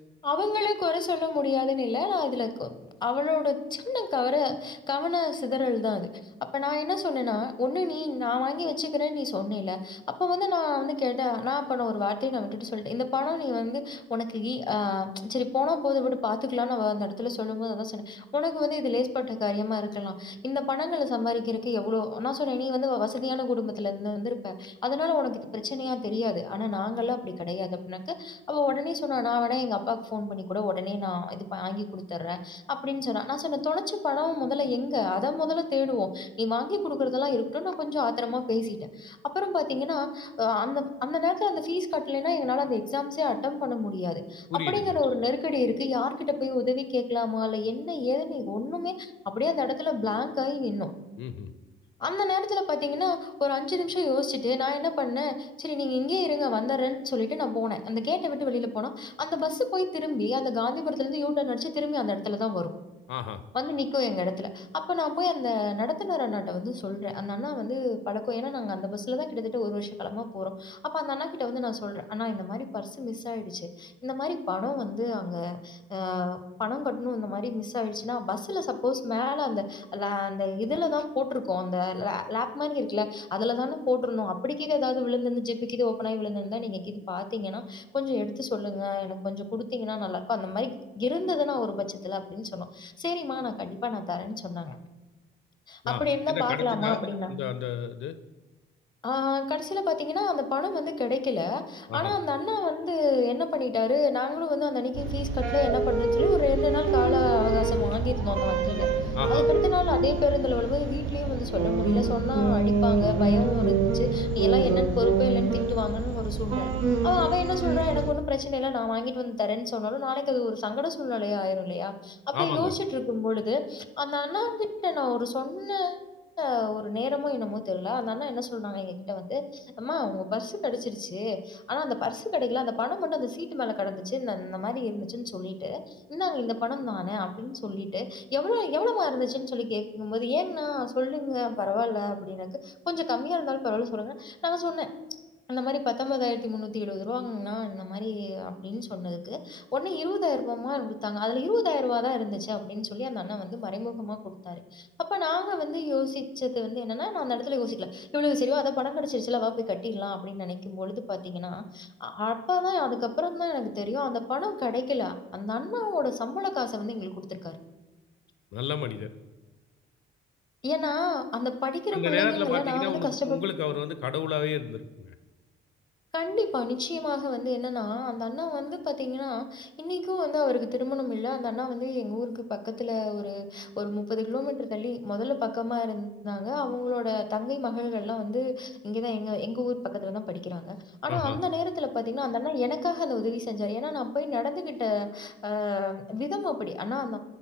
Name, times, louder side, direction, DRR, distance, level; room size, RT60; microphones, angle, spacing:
voice 1, 0.2-6.1 6.5-50.9 52.0-62.7 63.5-94.8 95.7-97.3 99.0-108.9 109.3-116.7 117.0-126.0 126.4-135.8 136.1-144.9 145.5-167.6 170.6-173.4 176.1-190.8 191.0-197.2, left 4 dB, 20° left, 11 dB, 0.6 m, -29 dB
voice 2, 44.5-45.0 51.2-51.5 63.1-63.4 95.8-97.0 97.3-98.2 101.9-102.1 109.1-109.4 122.3-122.7 168.5-169.1 171.9-175.1 191.1-191.4, left 10 dB, 75° left, 13 dB, 0.4 m, -31 dB
sound 1, 104.9-118.1, right 4 dB, 80° right, 0.8 m, -26 dB
9.9 x 3.9 x 4.3 m, 1.2 s
cardioid pair, 90°, 20 cm